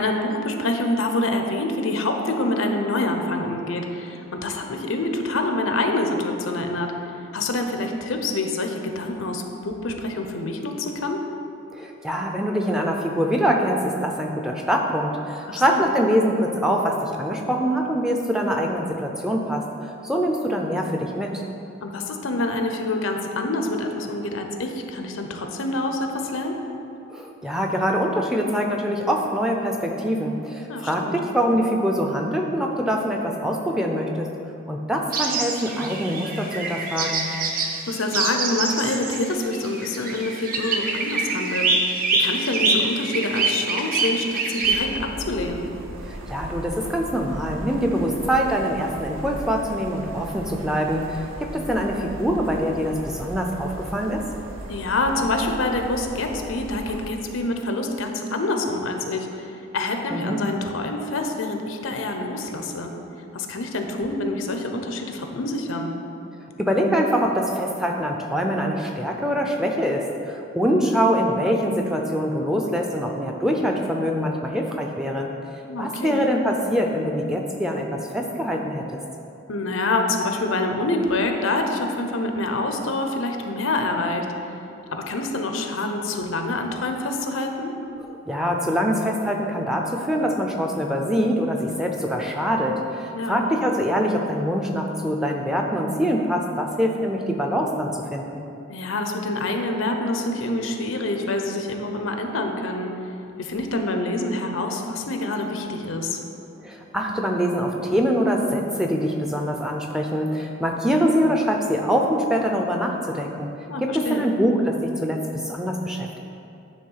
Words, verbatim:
In einer Buchbesprechung, da wurde erwähnt, wie die Hauptfigur mit einem Neuanfang umgeht. Und das hat mich irgendwie total an meine eigene Situation erinnert. Hast du denn vielleicht Tipps, wie ich solche Gedanken aus Buchbesprechungen für mich nutzen kann? Ja, wenn du dich in einer Figur wiedererkennst, ist das ein guter Startpunkt. Ach so. Schreib nach dem Lesen kurz auf, was dich angesprochen hat und wie es zu deiner eigenen Situation passt. So nimmst du dann mehr für dich mit. Und was ist dann, wenn eine Figur ganz anders mit etwas umgeht als ich? Kann ich dann trotzdem daraus etwas lernen? Ja, gerade Unterschiede zeigen natürlich oft neue Perspektiven. Ja, Frag stimmt. dich, warum die Figur so handelt und ob du davon etwas ausprobieren möchtest. Und das kann helfen, eigene Muster zu hinterfragen. Ich muss ja sagen, manchmal irritiert es mich so ein bisschen, wenn eine Figur so anders handelt. Wie kann ich denn diese Unterschiede als Chance sehen, statt sie direkt abzulehnen? Ja, du, das ist ganz normal. Nimm dir bewusst Zeit, deinen ersten Impuls wahrzunehmen und offen zu bleiben. Gibt es denn eine Figur, bei der dir das besonders aufgefallen ist? Ja, zum Beispiel bei der großen Gatsby, da geht Gatsby mit Verlust ganz anders um als ich. Er hält nämlich an seinen Träumen fest, während ich da eher loslasse. Was kann ich denn tun, wenn mich solche Unterschiede verunsichern? Überleg einfach, ob das Festhalten an Träumen eine Stärke oder Schwäche ist. Und schau, in welchen Situationen du loslässt und ob mehr Durchhaltevermögen manchmal hilfreich wäre. Was wäre denn passiert, wenn du wie Gatsby an etwas festgehalten hättest? Naja, zum Beispiel bei einem Uni-Projekt, da hätte ich auf jeden Fall mit mehr Ausdauer vielleicht mehr erreicht. Aber kann es denn auch schaden, zu lange an Träumen festzuhalten? Ja, zu langes Festhalten kann dazu führen, dass man Chancen übersieht oder sich selbst sogar schadet. Ja. Frag dich also ehrlich, ob dein Wunsch nach zu deinen Werten und Zielen passt. Das hilft nämlich, die Balance dann zu finden. Ja, das mit den eigenen Werten, das finde ich irgendwie schwierig, weil sie sich eben auch immer ändern können. Wie finde ich dann beim Lesen heraus, was mir gerade wichtig ist? Achte beim Lesen auf Themen oder Sätze, die dich besonders ansprechen. Markiere sie oder schreib sie auf, um später darüber nachzudenken. Ah, Gibt verstehe. es denn ein Buch, das dich zuletzt besonders beschäftigt?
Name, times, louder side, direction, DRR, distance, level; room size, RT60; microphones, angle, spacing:
voice 1, 0.0-6.9 7.3-11.2 15.5-15.9 21.8-26.6 30.7-31.2 37.9-41.7 42.2-45.7 54.7-62.9 63.3-65.9 75.7-76.2 79.5-84.3 84.9-87.7 93.1-93.5 98.7-102.9 103.4-106.2 113.7-114.3, left 2 dB, 90° left, 4 dB, 0.7 m, -26 dB
voice 2, 11.7-21.4 27.1-34.3 34.7-37.2 46.0-54.2 60.1-60.4 66.6-75.3 75.8-79.0 88.3-98.4 106.6-113.5 113.8-116.2, equal, 5° right, 1 dB, 0.5 m, -24 dB
sound 1, 35.1-44.8, right 3 dB, 45° right, 0.7 m, -25 dB
sound 2, 44.6-57.1, right 1 dB, 90° right, 0.7 m, -38 dB
9.5 x 3.5 x 5.6 m, 2.7 s
head